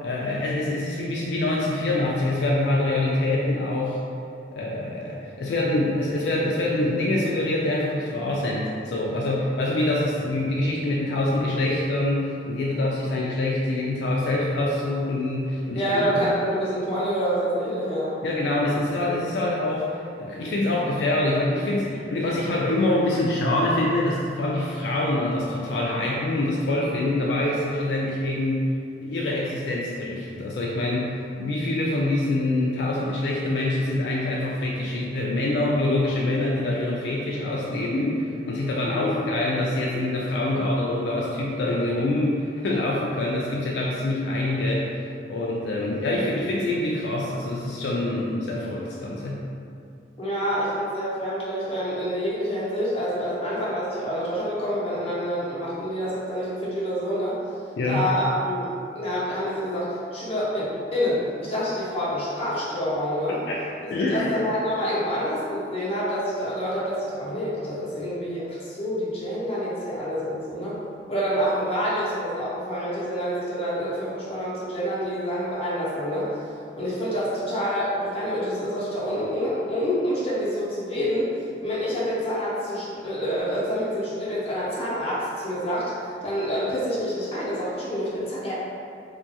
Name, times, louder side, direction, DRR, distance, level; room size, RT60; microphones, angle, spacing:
voice 1, 0.0-4.0 4.5-16.1 18.2-28.7 29.0-45.0 45.3-49.4 57.8-58.0 63.3-63.6 63.9-64.3, left 2 dB, 70° left, -4 dB, 0.3 m, -25 dB
voice 2, 15.8-18.2 38.8-39.2 50.2-57.4 57.8-58.7 58.9-63.4 63.9-70.8 71.1-76.4 76.7-81.3 81.6-88.5, equal, 35° left, -8 dB, 0.7 m, -27 dB
3.0 x 2.3 x 2.7 m, 2.5 s
head